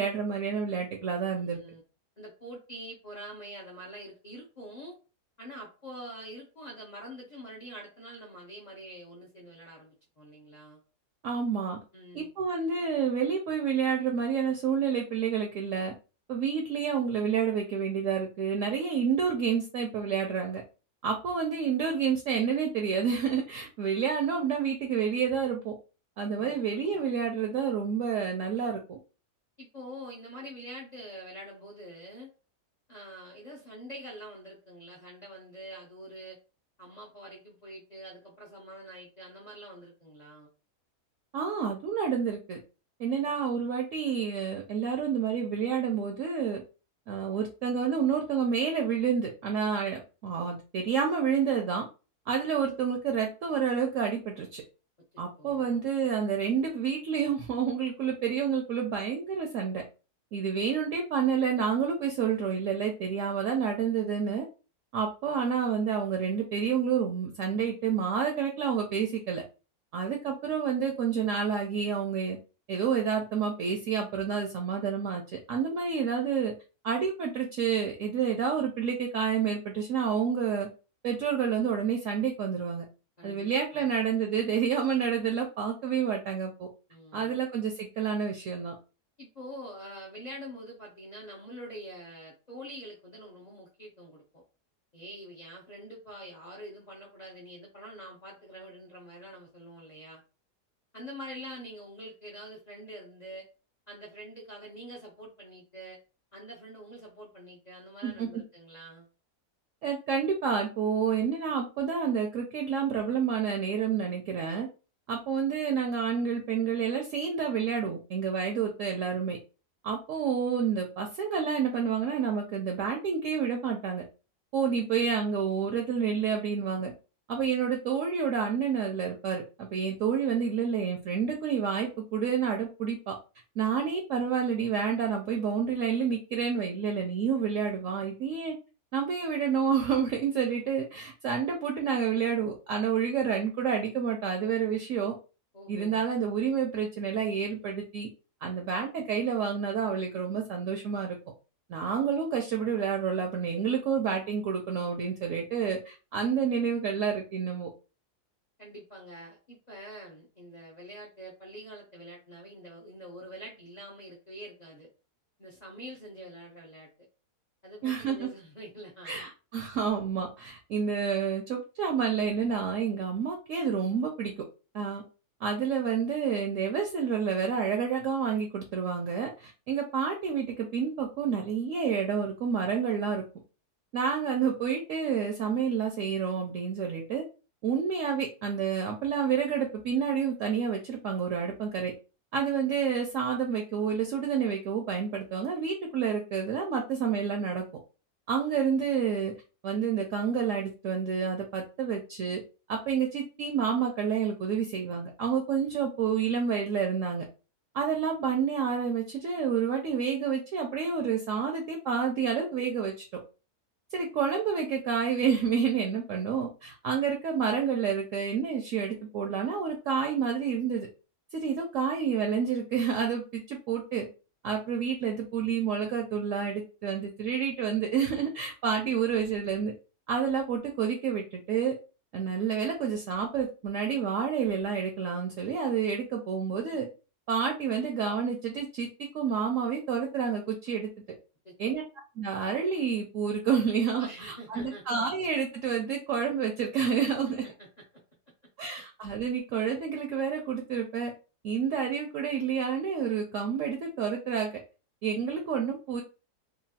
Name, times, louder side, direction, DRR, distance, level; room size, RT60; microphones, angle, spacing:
voice 1, 0.0-1.6 11.2-11.8 12.1-15.9 16.3-20.6 21.0-25.7 26.2-29.0 41.3-42.6 43.0-46.6 47.1-51.9 52.3-54.6 55.2-59.8 60.3-64.5 64.9-69.4 69.9-72.4 72.7-76.5 76.8-80.7 81.0-82.8 83.2-86.7 87.1-88.7 108.0-108.3 109.8-114.7 115.1-119.4 119.8-124.0 124.5-126.9 127.3-133.1 133.6-138.6 138.9-145.1 145.7-148.1 148.4-151.2 151.7-157.7 167.8-168.3 169.0-174.3 174.7-175.0 175.4-183.2 183.9-187.2 187.6-191.9 192.3-197.6 198.3-199.3 199.6-202.4 202.7-207.2 207.7-213.0 213.9-220.9 221.3-224.1 224.4-229.7 230.1-231.7 232.1-236.9 237.3-240.9 241.6-241.8 242.2-247.5 248.6-251.1 251.4-254.5 255.0-256.0, right 7 dB, 70° right, 3 dB, 0.8 m, -29 dB
voice 2, 1.3-1.8 2.2-5.0 5.4-10.8 11.9-12.3 26.3-27.0 29.6-32.3 32.9-36.4 36.8-40.5 55.1-55.8 83.2-83.9 86.9-87.4 89.2-94.4 94.9-100.2 100.9-103.5 103.9-106.0 106.3-109.1 145.5-146.0 158.6-164.9 165.4-166.9 167.6-169.3 241.4-241.7 244.0-244.8 247.4-247.8, equal, 60° left, -4 dB, 0.4 m, -45 dB
2.9 x 2.3 x 2.7 m, 0.33 s
omnidirectional pair, 1.7 m